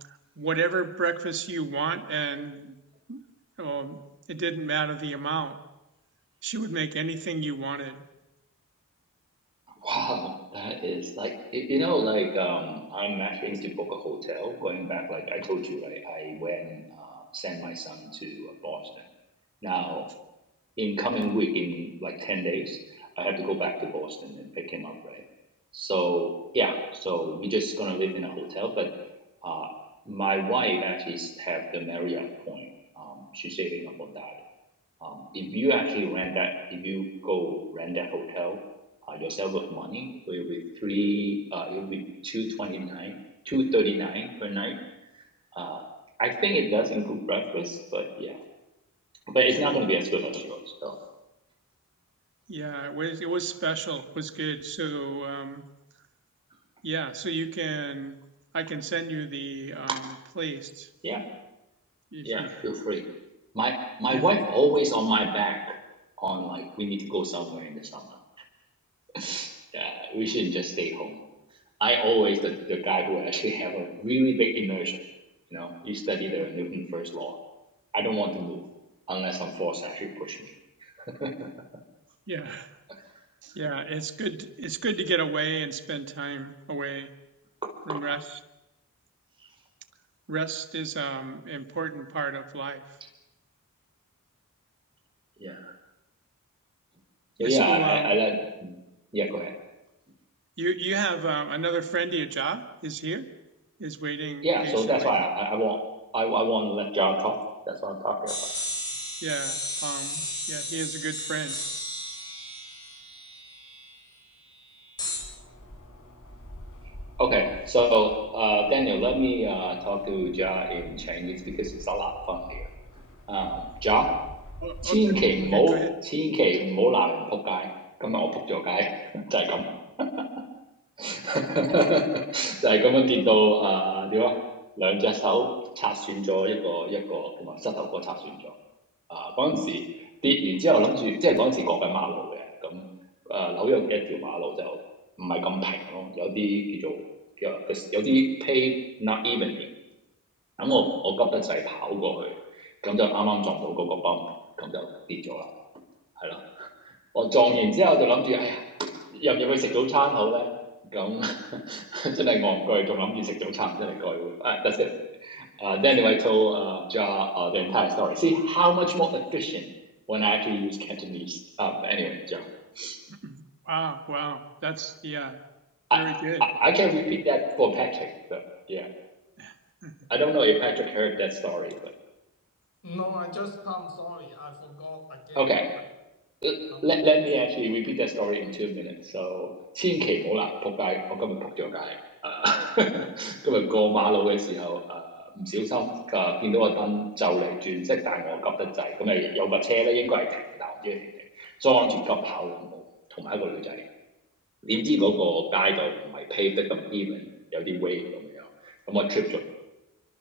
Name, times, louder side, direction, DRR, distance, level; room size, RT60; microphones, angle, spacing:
voice 1, 0.0-2.7 3.1-3.2 3.6-4.0 4.3-5.6 6.4-8.0 52.5-55.6 56.8-58.2 58.5-60.9 62.1-62.6 64.1-64.3 82.3-82.8 83.4-87.1 87.8-88.4 90.3-92.8 97.4-98.2 100.6-103.3 103.8-105.2 109.2-110.2 110.5-111.6 124.6-125.2 125.5-125.9 173.1-175.4 175.9-176.4 179.4-179.5 179.8-179.9, right 4 dB, 55° right, 9 dB, 1.9 m, -31 dB
voice 2, 9.8-18.8 19.6-20.1 20.8-22.8 23.2-25.2 25.7-28.9 29.4-29.7 30.1-32.7 33.0-34.3 35.0-38.6 39.1-43.2 43.4-44.7 45.5-45.8 46.2-48.4 49.3-50.9 59.9-60.0 61.0-61.2 62.2-63.0 63.5-65.8 66.2-68.2 69.1-71.2 71.8-75.0 75.5-77.4 77.9-78.6 79.1-80.4 81.1-81.3 87.6-88.0 95.4-95.6 97.4-98.3 98.6-98.7 99.1-99.5 104.4-105.8 106.1-108.3 117.2-122.7 123.3-124.2 124.8-125.8 126.0-127.7 128.0-128.9 129.3-129.6 130.0-130.3 131.0-134.4 134.8-135.5 135.8-138.5 139.1-139.8 140.2-142.8 143.3-144.8 145.2-147.0 147.4-149.7 150.6-154.2 154.6-155.5 156.2-156.7 157.1-160.5 160.9-164.9 165.2-169.7 170.1-172.5 172.8-173.0 175.9-176.0 176.4-178.4 178.7-178.9 180.1-181.9 185.3-185.6 186.4-186.5 186.8-191.9 192.2-201.0 201.4-202.8 203.2-203.8 204.6-207.3 207.5-209.4, right 1 dB, 25° right, 4 dB, 4.9 m, -26 dB
sound 1, 108.3-114.0 115.0-115.2, left 1 dB, 20° left, 7.2 m, -34 dB
sound 2, 115.1-125.5, equal, 65° left, 6.8 m, -45 dB
voice 3, 182.8-185.5 186.7-186.9, left 2 dB, 85° left, 7 dB, 6.0 m, -35 dB
29.0 x 24.0 x 7.3 m, 0.92 s
head